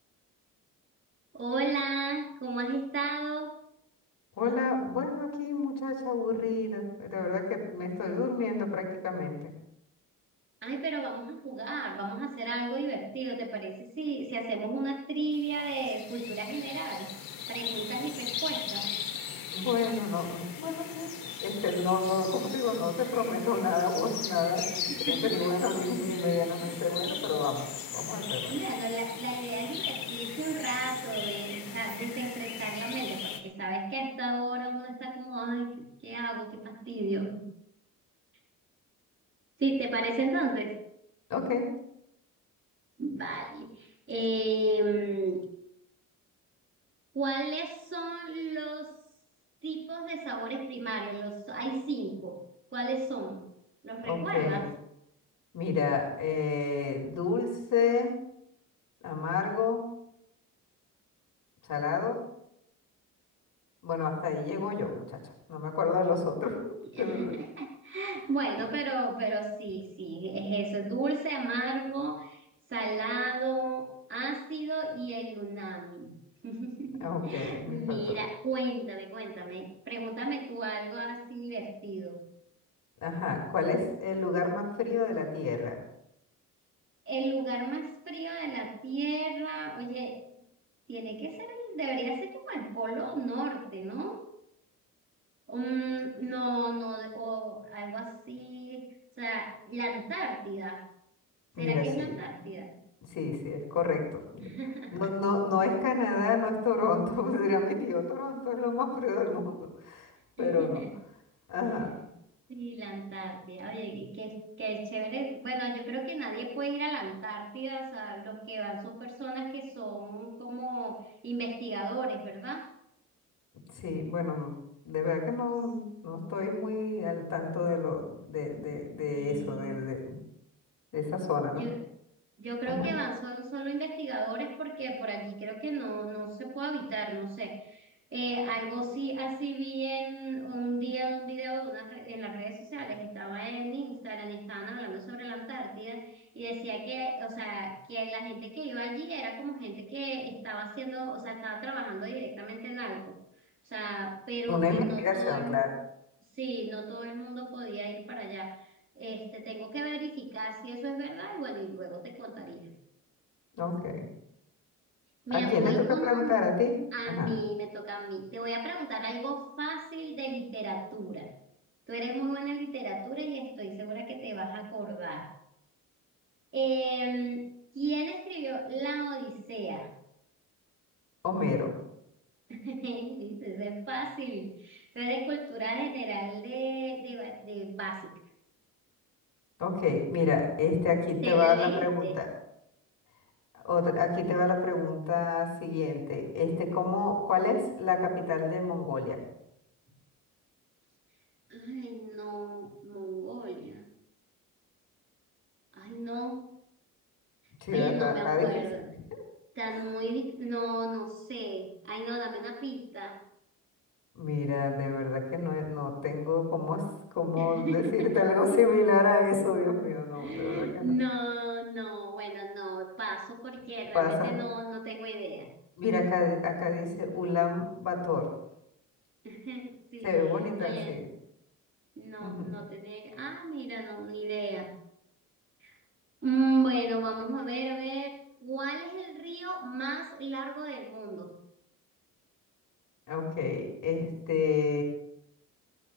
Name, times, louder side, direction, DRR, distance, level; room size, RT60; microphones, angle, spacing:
voice 1, 1.3-3.5 10.6-17.1 17.5-18.9 24.6-25.5 26.3-26.8 28.5-35.7 36.0-37.4 39.6-40.7 43.0-45.4 47.1-48.9 49.6-52.4 52.7-53.4 53.8-54.7 66.9-72.4 72.7-76.1 76.4-82.2 87.1-90.2 90.9-94.2 95.5-98.9 99.2-100.8 101.6-102.8 104.4-105.1 110.4-110.9 111.8-112.0 112.5-122.6 129.1-129.8 131.5-131.8 132.4-153.1 153.7-155.8 156.4-158.5 159.0-162.7 165.3-166.4 166.9-171.3 171.9-175.3 176.5-177.4 177.7-179.9 182.5-188.1 191.2-192.2 201.5-203.9 205.7-206.4 207.7-208.8 209.6-213.2 217.4-218.1 220.2-225.5 229.2-230.1 230.6-231.0 232.0-234.7 235.6-235.7 236.2-238.1 238.4-241.3, right 2 dB, 35° right, 0 dB, 4.5 m, -34 dB
voice 2, 4.4-9.5 19.5-27.7 27.9-28.5 41.3-41.7 54.0-54.6 55.5-58.1 59.0-59.8 61.7-62.2 63.8-65.2 65.5-67.3 77.0-78.2 83.0-85.8 101.5-102.4 103.1-104.5 104.9-110.1 110.4-110.8 111.5-111.9 123.7-124.5 124.8-130.2 130.9-131.7 132.6-133.0 154.5-155.7 163.6-164.0 165.3-165.7 166.0-166.8 167.1-167.4 181.2-181.8 189.6-192.3 193.5-199.2 207.6-208.8 209.1-209.2 214.2-216.8 217.1-220.9 223.9-224.4 225.8-228.3 230.0-231.0 232.2-232.5 243.1-244.8, left 5 dB, 65° left, 0 dB, 5.4 m, -29 dB
sound 1, 15.3-33.4, left 9 dB, 85° left, 2.1 m, -38 dB
19.0 x 17.0 x 3.3 m, 0.76 s
cardioid pair, 80°, 34 cm